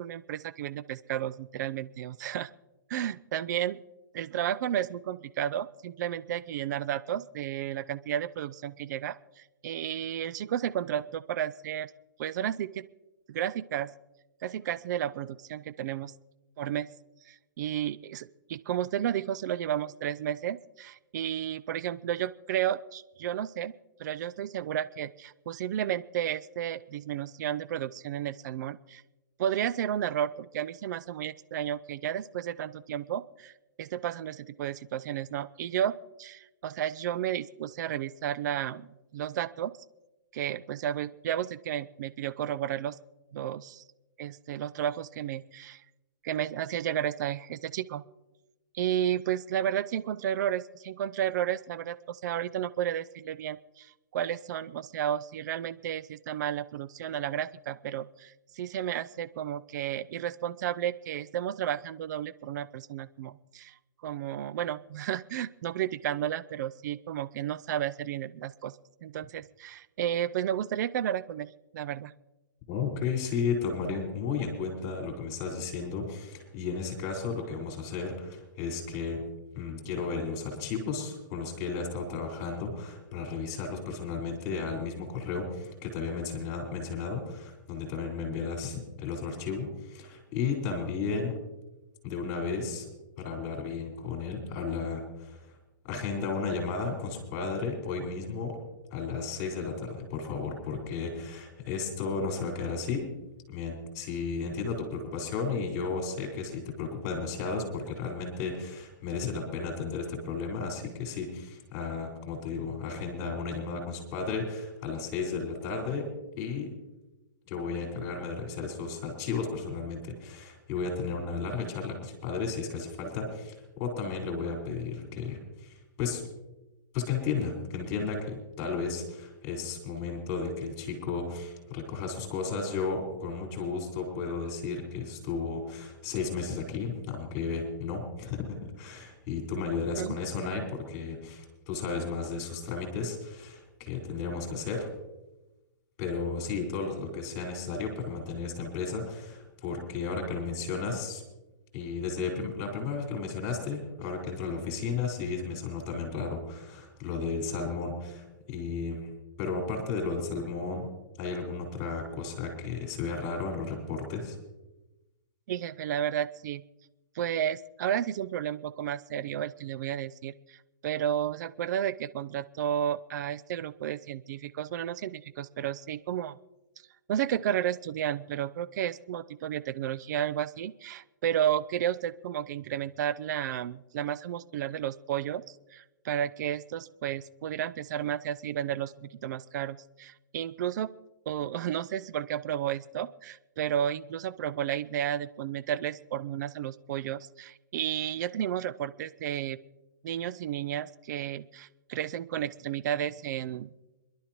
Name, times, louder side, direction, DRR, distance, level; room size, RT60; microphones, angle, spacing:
voice 1, 0.0-2.5 2.9-3.8 4.1-11.9 12.2-12.9 13.3-13.9 14.4-16.1 16.6-16.9 17.3-23.7 24.0-29.0 29.4-33.5 33.8-38.9 39.1-39.7 40.3-43.0 43.3-43.8 44.2-45.8 46.2-48.0 48.7-53.9 54.1-63.8 64.0-68.7 69.0-72.1 140.0-140.2 165.5-166.6 167.2-170.6 170.8-176.4 177.1-185.4 185.7-190.9 191.3-199.6 200.0-203.7, right 10 dB, 60° right, 18 dB, 0.5 m, -32 dB
voice 2, 72.7-79.2 79.5-91.3 92.0-92.9 93.2-95.4 95.8-98.6 98.9-103.1 103.5-116.1 116.4-116.7 117.5-126.2 126.9-144.9 146.0-151.2 151.7-159.1 159.4-160.9 161.2-164.4, left 5 dB, 35° left, 1 dB, 4.7 m, -34 dB
26.5 x 11.5 x 3.0 m, 1.0 s
hypercardioid pair, 135°, 11 cm